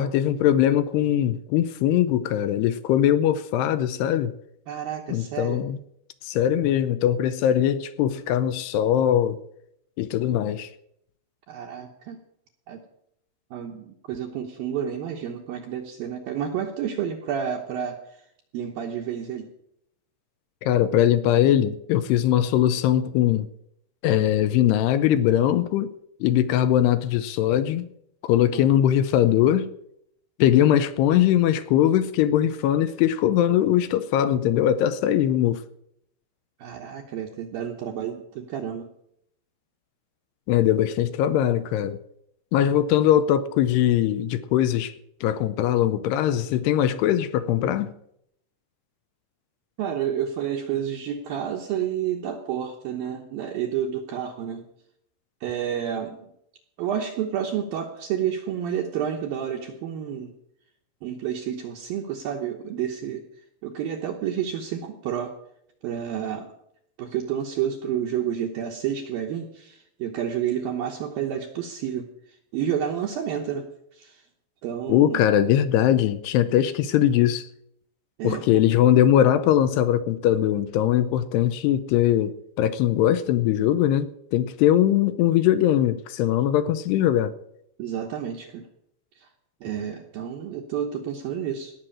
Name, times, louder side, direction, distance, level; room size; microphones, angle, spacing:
voice 1, 0.0-4.3 5.1-5.8 6.2-9.4 10.0-10.7 20.6-23.5 24.0-25.9 26.2-27.9 28.2-29.7 30.4-35.6 40.5-42.0 42.5-44.9 45.2-47.9 74.9-77.5 78.2-87.3, left 11 dB, 80° left, 2.4 m, -21 dB
voice 2, 4.7-5.7 11.5-12.2 12.7-12.8 13.5-18.0 18.5-19.5 28.5-28.9 36.6-38.9 49.8-54.7 55.4-56.2 56.8-60.3 61.0-63.3 63.6-65.3 65.8-66.5 67.0-72.1 72.5-74.2 74.6-75.2 78.2-78.5 87.8-88.7 89.2-89.3 89.6-91.7, right 9 dB, 70° right, 2.3 m, -30 dB
18.5 x 6.2 x 8.7 m
omnidirectional pair, 5.3 m